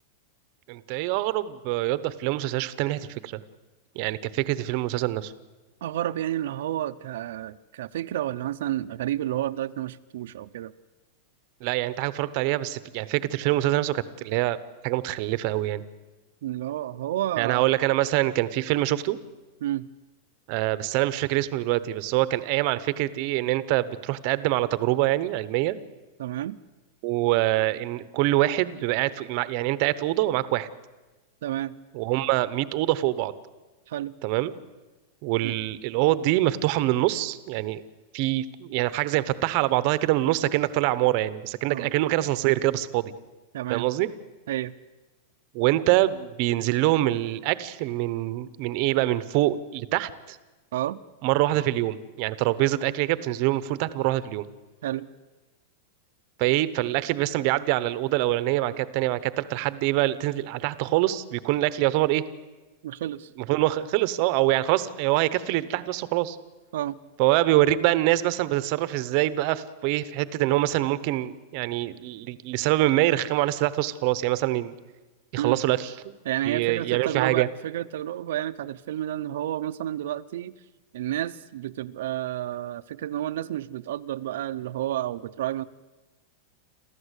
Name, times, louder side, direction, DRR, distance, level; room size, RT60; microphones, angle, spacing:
voice 1, 0.7-3.4 3.9-5.3 11.6-14.6 14.8-15.8 17.4-19.2 20.5-25.8 27.0-30.7 31.9-33.3 34.2-34.5 35.2-37.8 38.1-43.1 43.7-44.1 45.5-50.4 51.2-54.5 56.4-62.2 63.4-66.4 67.2-74.7 75.3-76.1 76.4-77.5, right 16 dB, 40° right, 16 dB, 0.9 m, -25 dB
voice 2, 5.8-10.7 16.4-17.7 19.6-19.9 26.2-26.6 31.4-31.8 33.9-34.1 35.4-35.6 41.7-41.9 43.5-43.9 44.5-44.7 50.7-51.0 54.8-55.1 62.8-63.3 66.7-67.0 75.4-75.6 76.2-80.5 80.9-85.6, right 12 dB, 70° right, 10 dB, 0.7 m, -30 dB
27.5 x 14.5 x 8.3 m, 1.2 s
supercardioid pair, 170°, 0 cm